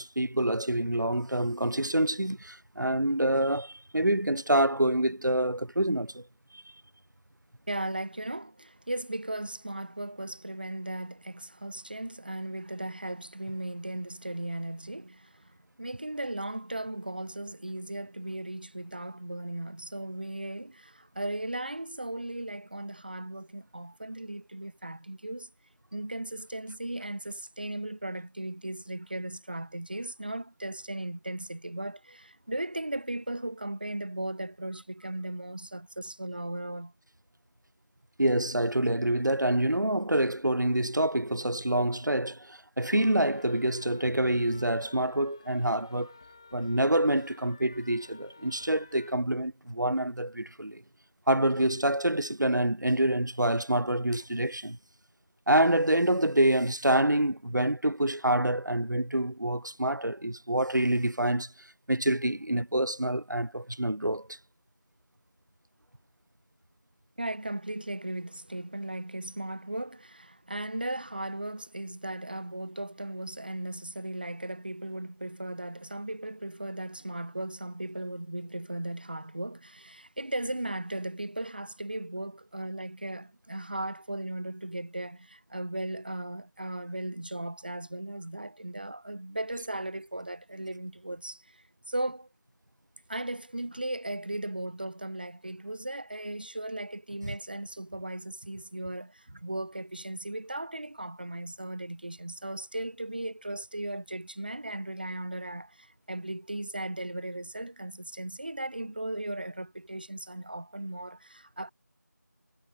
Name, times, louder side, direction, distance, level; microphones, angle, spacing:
voice 1, 0.0-6.3 6.5-6.6 38.2-46.1 46.5-50.8 51.3-54.8 55.5-64.4, right 1 dB, 85° right, 1.4 m, -27 dB
voice 2, 7.7-25.5 25.9-36.9 67.2-92.3 93.1-111.7, right 1 dB, 30° right, 1.6 m, -37 dB
sound 1, 42.8-49.1, left 3 dB, 15° left, 6.1 m, -53 dB
figure-of-eight pair, 175°, 10 cm